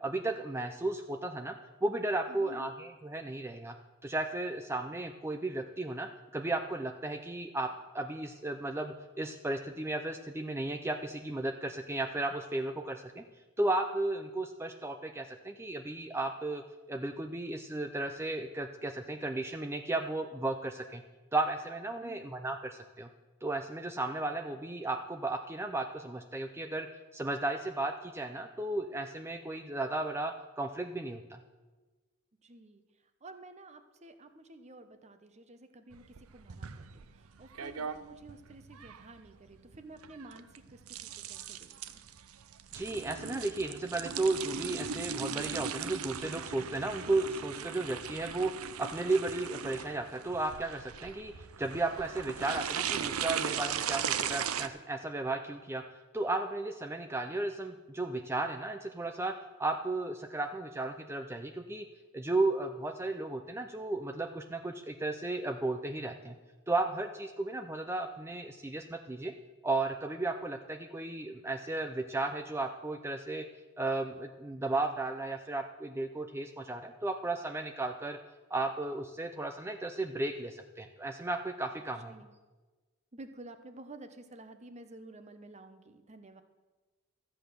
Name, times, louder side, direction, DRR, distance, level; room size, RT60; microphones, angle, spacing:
voice 1, 0.0-3.7 4.0-13.2 13.6-21.0 21.3-23.1 23.4-26.9 27.1-31.4 42.7-55.8 56.1-61.9 62.1-66.3 66.7-69.3 69.6-73.5 73.8-78.2 78.5-82.1, right 2 dB, 10° right, 5 dB, 0.4 m, -34 dB
voice 2, 2.3-2.7 22.0-22.2 32.4-32.8 33.2-42.0 82.1-82.3 83.1-86.4, right 2 dB, 30° right, 9 dB, 0.9 m, -51 dB
sound 1, 35.9-54.7, right 8 dB, 85° right, 0.6 m, -38 dB
13.5 x 7.9 x 6.7 m, 1.3 s
head